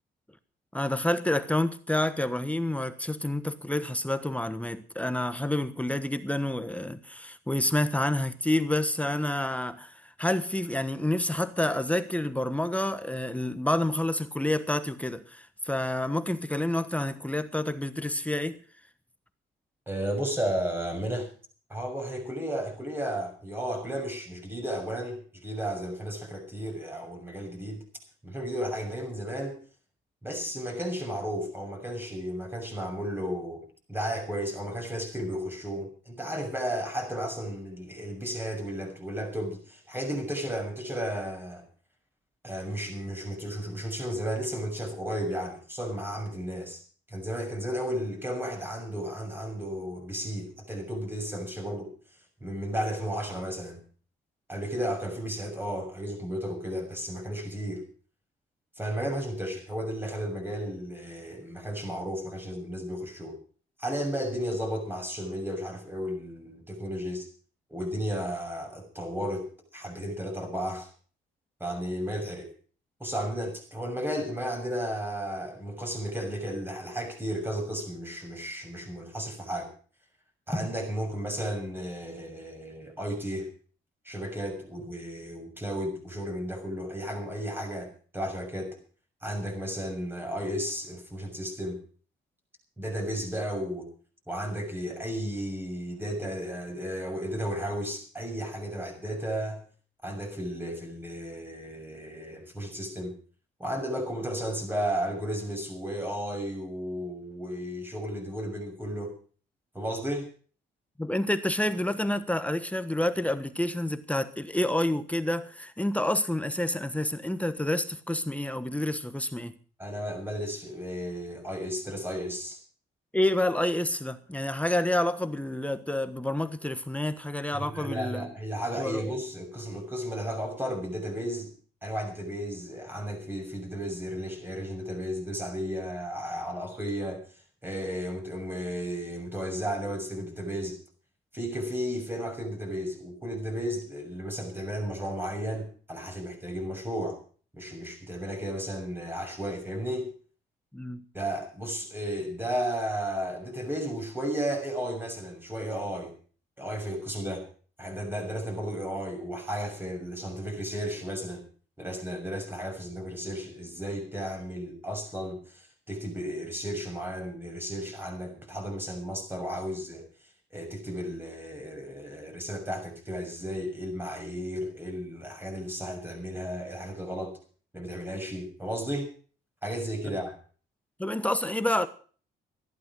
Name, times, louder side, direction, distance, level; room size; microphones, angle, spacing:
voice 1, 0.7-18.6 111.0-119.5 123.1-128.3 128.8-129.2 150.7-151.0 181.0-181.9, left 1 dB, 5° left, 1.2 m, -28 dB
voice 2, 19.9-21.3 21.7-27.8 28.2-29.6 30.2-41.7 42.4-46.8 47.1-51.9 52.4-53.8 54.5-57.8 58.8-63.4 63.8-67.3 67.7-69.5 69.7-70.9 71.6-72.5 73.0-79.7 80.5-83.5 84.0-88.7 89.2-91.8 92.8-93.9 94.3-99.6 100.0-103.1 103.6-109.2 109.7-110.3 119.8-122.6 127.5-131.5 131.8-137.2 137.6-140.8 141.3-147.2 147.5-150.1 151.1-156.1 156.6-157.5 157.8-161.5 161.8-170.0 170.5-177.3 177.7-179.1 179.6-180.4, equal, 10° right, 6.4 m, -34 dB
14.5 x 11.5 x 6.2 m
cardioid pair, 90°, 20 cm